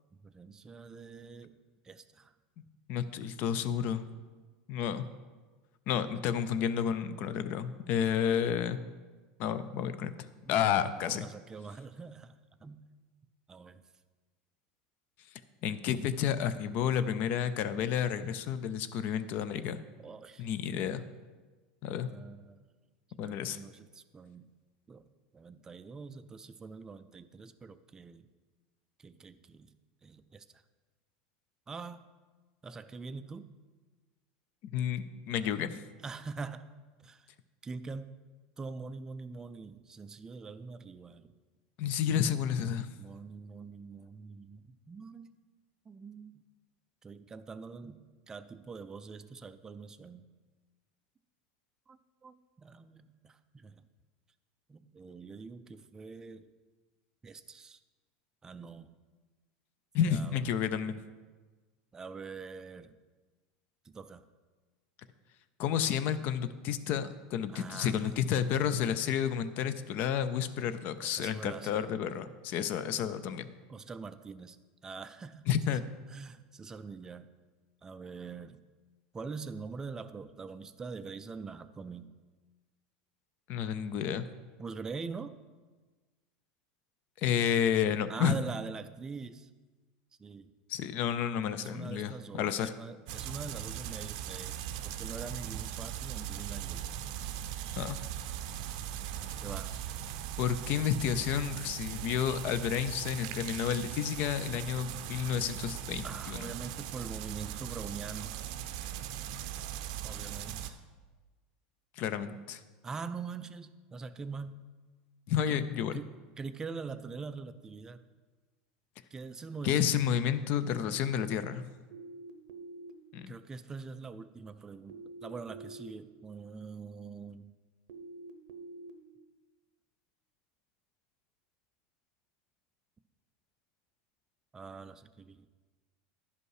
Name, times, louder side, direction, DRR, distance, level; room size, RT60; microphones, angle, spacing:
voice 1, 0.2-1.5 1.8-2.3 10.4-12.8 13.5-13.8 20.0-20.5 22.1-22.6 23.2-24.5 24.9-25.0 25.3-28.3 29.0-29.7 30.0-30.5 31.7-32.0 32.6-33.5 36.0-36.7 37.0-37.3 37.6-38.2 38.6-41.3 43.0-45.4 45.9-46.3 47.0-50.3 51.9-53.8 54.7-56.5 57.2-57.8 58.4-58.9 60.0-60.4 61.9-62.9 63.9-64.3 67.5-68.1 71.1-71.9 73.7-74.6 74.8-75.5 76.1-77.3 77.8-78.6 79.1-82.1 84.6-85.3 88.1-89.5 90.2-90.5 91.5-94.6 94.8-96.9 99.4-99.7 106.0-108.5 110.0-110.8 112.8-114.7 115.5-115.6 115.9-118.0 119.1-119.9 123.3-127.5 134.5-135.5, right 4 dB, 15° right, 10 dB, 0.3 m, -44 dB
voice 2, 2.9-4.1 4.7-5.1 5.9-8.8 9.4-11.3 15.6-19.8 20.4-21.0 21.8-22.1 23.2-23.6 34.7-35.8 41.8-42.9 59.9-61.0 65.6-73.5 75.5-75.8 83.5-84.3 87.2-88.4 90.7-92.8 97.8-98.0 100.4-106.5 112.0-112.6 115.3-115.9 119.6-121.7 123.1-123.3, left 8 dB, 45° left, 13 dB, 0.5 m, -31 dB
sound 1, 93.1-110.7, right 11 dB, 65° right, 0.6 m, -39 dB
sound 2, 121.9-122.9 124.9-125.9 127.9-128.9, right 2 dB, 90° right, 0.8 m, -46 dB
11.0 x 5.3 x 4.8 m, 1.3 s
supercardioid pair, 145°, 4 cm